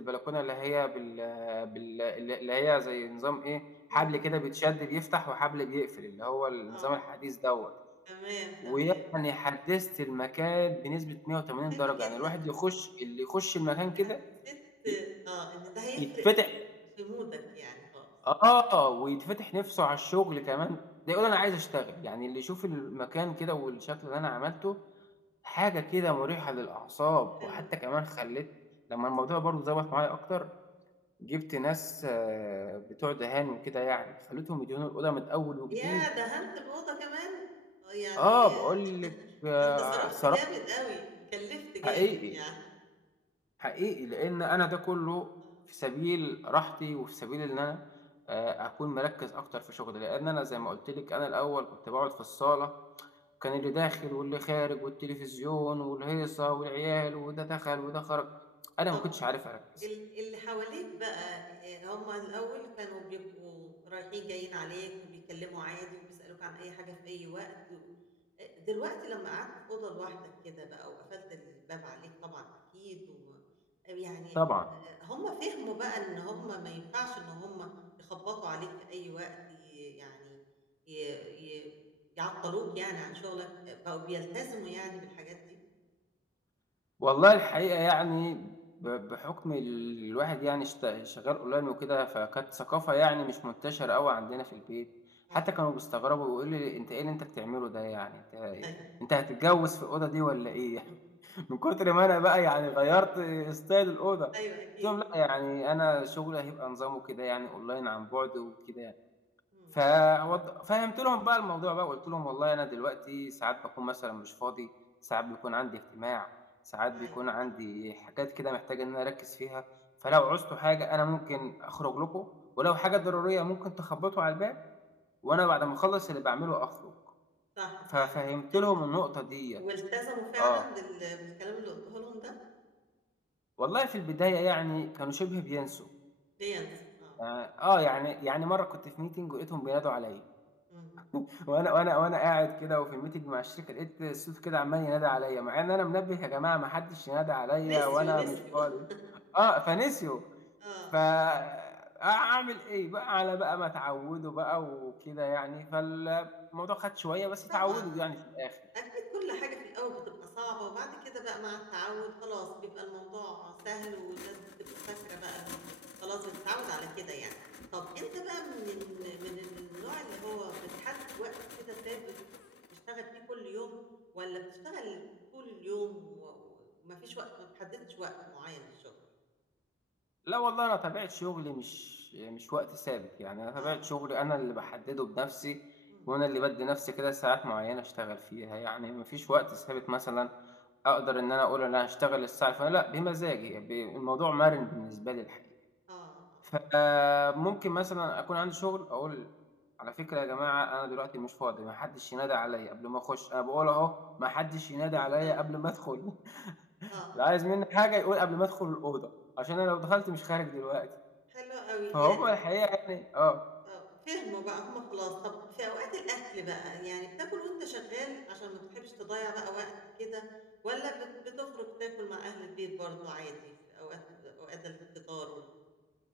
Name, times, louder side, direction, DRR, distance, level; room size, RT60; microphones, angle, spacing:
voice 1, 0.0-3.6 3.9-7.7 8.6-14.2 14.9-15.0 16.0-16.6 18.2-20.8 21.1-24.8 25.4-28.5 28.9-30.5 31.2-36.0 38.2-39.1 39.4-40.4 41.8-42.3 43.6-45.3 45.7-47.8 48.3-52.7 53.0-53.1 53.4-58.3 58.8-59.6 74.4-74.7 87.0-88.5 88.8-94.9 95.3-98.7 99.1-100.9 101.2-104.3 104.8-108.9 109.7-114.7 115.1-116.3 116.7-119.6 120.0-122.3 122.6-124.6 125.2-126.9 127.9-129.6 130.4-130.6 133.6-135.9 137.2-140.2 141.1-148.8 149.3-150.2 150.9-158.6 180.3-185.6 186.1-190.3 190.8-195.4 196.7-199.3 199.8-206.5 206.8-209.1 209.4-210.9 211.9-213.4, left 2 dB, 20° left, 11 dB, 0.8 m, -31 dB
voice 2, 8.1-9.0 11.7-12.3 13.9-14.1 14.5-14.6 14.8-16.3 17.0-18.1 27.4-27.6 35.7-37.4 37.8-38.7 39.6-42.5 45.4-45.6 58.9-59.0 59.8-67.9 68.4-70.1 70.4-72.4 72.7-73.4 73.8-74.4 74.9-77.7 78.0-80.4 80.9-81.7 82.2-85.6 95.3-95.5 98.6-98.8 104.3-105.0 109.5-109.8 116.9-117.2 127.6-128.2 128.5-128.6 129.6-132.3 136.4-136.7 137.0-137.2 140.7-141.0 147.6-148.3 148.5-148.7 150.6-150.9 157.5-157.9 158.7-164.4 164.9-165.6 166.0-167.3 167.7-171.3 171.6-172.1 172.9-173.7 174.1-175.0 175.3-178.9 183.6-183.8 185.9-186.1 195.9-196.5 204.9-205.3 206.9-207.1 211.3-212.2 213.7-219.7 220.0-220.2 220.6-224.8 225.1-225.5, right 2 dB, 45° right, 7 dB, 3.5 m, -40 dB
sound 1, 163.5-172.8, left 5 dB, 65° left, 1.5 m, -50 dB
28.5 x 23.5 x 7.9 m, 1.4 s
head